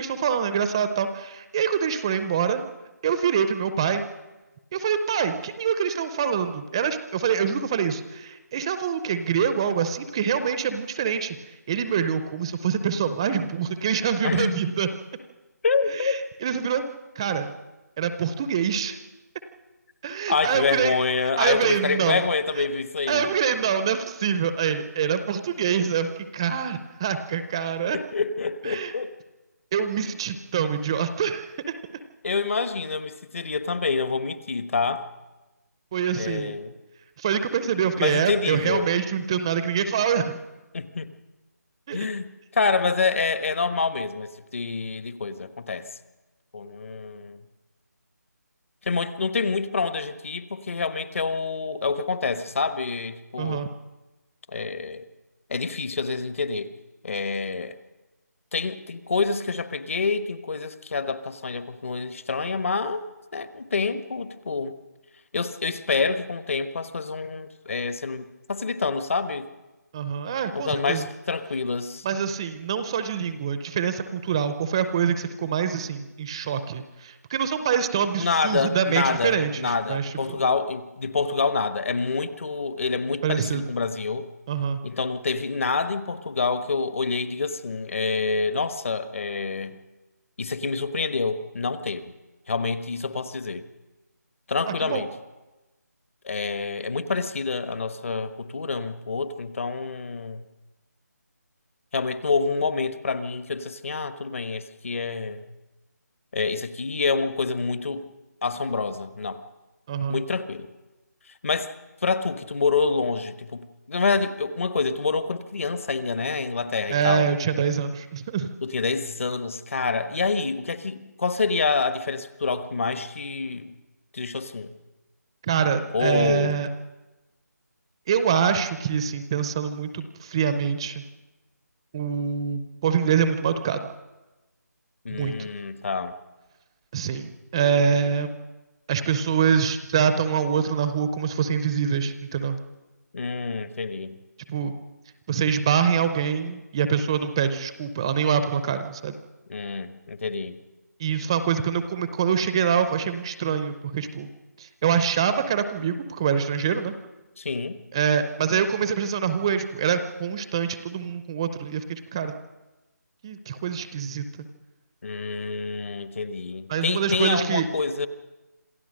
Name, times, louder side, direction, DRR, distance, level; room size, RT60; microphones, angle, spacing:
voice 1, 0.0-2.6 3.0-4.0 4.7-11.4 11.7-14.9 15.9-16.8 17.2-17.5 18.0-19.0 20.0-20.9 21.4-22.2 22.6-22.7 23.1-28.0 28.6-28.9 29.7-31.5 35.9-36.6 37.2-40.4 41.9-42.0 53.4-53.7 69.9-71.1 72.0-80.4 83.2-83.7 84.5-84.8 94.7-95.0 109.9-110.2 116.9-118.5 125.5-126.7 128.1-131.0 131.9-133.9 135.1-135.5 136.9-138.3 138.9-142.6 144.5-144.7 145.3-149.2 151.0-154.3 154.6-156.9 157.9-162.3 163.2-164.5 166.7-167.7, right 7 dB, 15° right, 10 dB, 0.6 m, -25 dB
voice 2, 14.2-14.6 15.6-16.2 20.3-23.3 27.9-29.1 32.2-35.0 36.1-36.7 38.0-38.9 40.7-41.1 41.9-45.9 46.5-47.4 48.8-53.7 54.5-55.0 55.5-56.7 57.0-57.7 58.5-63.0 63.3-64.8 65.3-69.5 70.5-72.1 78.2-84.3 84.8-89.8 90.4-92.1 92.5-93.6 94.5-95.1 96.2-100.4 101.9-105.5 106.3-108.0 108.4-109.4 110.1-110.7 111.4-111.7 112.0-117.3 118.6-123.7 124.1-124.7 125.9-126.6 135.0-136.1 143.1-144.2 149.5-150.6 157.4-157.8 165.0-168.1, left 4 dB, 45° left, 11 dB, 1.2 m, -27 dB
27.0 x 15.0 x 6.4 m, 1.1 s
figure-of-eight pair, 165°, 10 cm